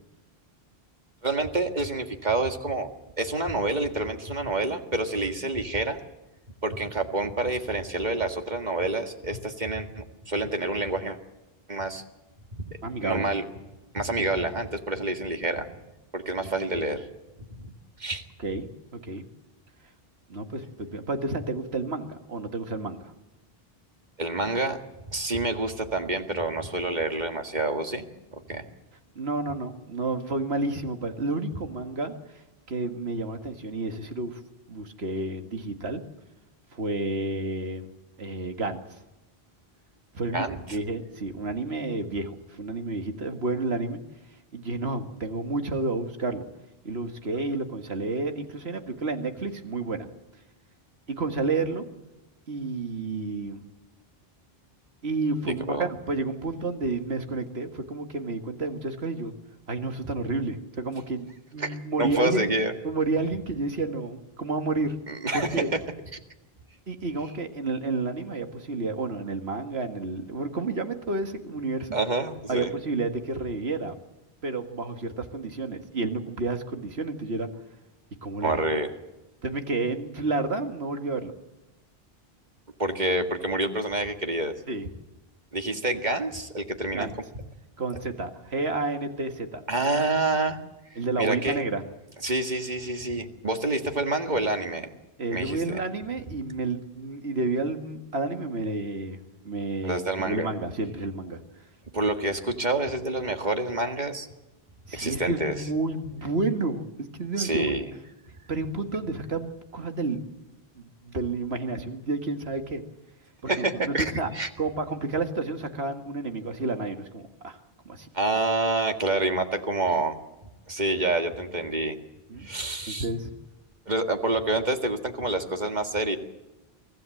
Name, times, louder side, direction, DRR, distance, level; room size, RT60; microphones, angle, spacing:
voice 1, 1.2-2.9 3.2-6.0 6.6-11.2 11.7-12.0 12.5-13.4 13.9-15.7 16.1-17.1 17.5-17.7 18.0-18.2 24.2-24.8 25.1-28.1 28.5-28.6 40.3-40.8 55.7-55.9 61.6-62.7 65.1-65.8 66.1-66.2 71.9-72.7 78.4-78.9 82.8-84.5 85.5-87.1 89.7-90.6 90.9-91.6 92.2-94.9 95.3-95.8 99.8-100.5 101.9-104.3 104.9-105.6 107.4-107.9 113.5-114.5 118.1-120.1 120.7-122.0 122.4-123.1 123.9-126.2, right 2 dB, 45° right, 5 dB, 2.0 m, -28 dB
voice 2, 12.8-13.3 18.4-18.7 19.0-19.2 20.3-23.1 29.2-34.4 34.7-36.0 36.7-37.9 38.2-39.0 40.1-40.4 40.7-44.0 44.5-46.5 46.8-50.1 51.1-51.8 52.5-53.6 55.0-59.3 59.7-62.5 62.8-65.0 65.3-65.7 66.9-72.0 72.5-74.0 74.4-77.5 78.2-78.6 79.4-81.3 84.7-84.9 86.9-87.1 87.8-89.6 91.0-91.8 95.2-101.4 104.9-107.7 108.5-110.2 110.8-112.8 113.8-114.3 114.6-117.6 117.9-118.1 122.3-122.5 122.9-123.3, right 3 dB, 85° right, 6 dB, 2.2 m, -30 dB
24.5 x 16.5 x 7.8 m, 1.0 s
omnidirectional pair, 1.0 m